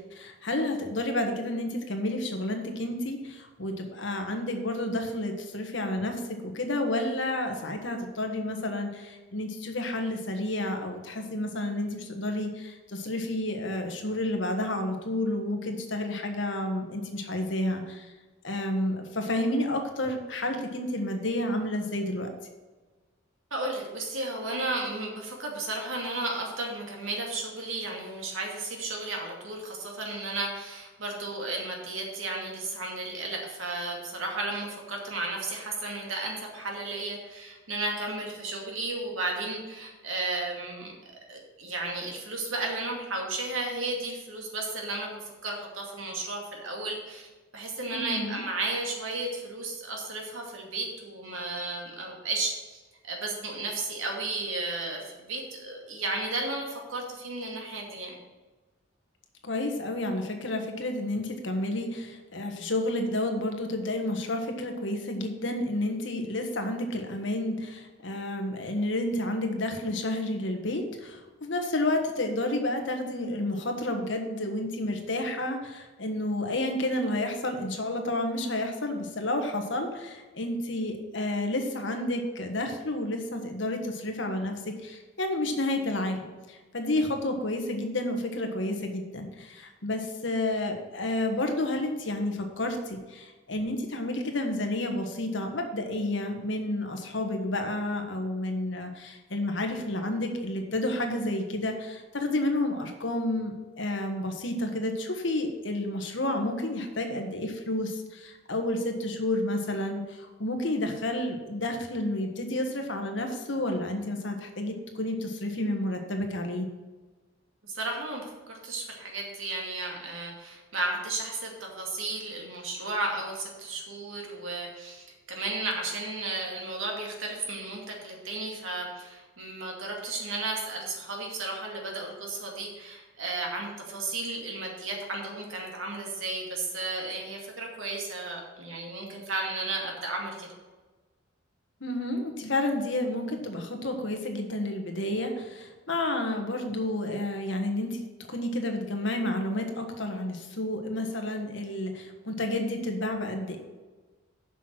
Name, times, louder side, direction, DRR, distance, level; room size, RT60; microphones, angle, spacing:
voice 1, 0.0-18.1 18.4-22.3 47.9-48.4 59.4-116.7 141.8-148.0 148.3-153.6, left 1 dB, 65° left, 4 dB, 1.5 m, -30 dB
voice 2, 23.5-40.9 41.3-47.3 47.5-52.8 53.1-58.1 117.7-140.5, right 2 dB, 90° right, 0 dB, 2.4 m, -34 dB
7.2 x 6.0 x 7.6 m, 1.3 s
head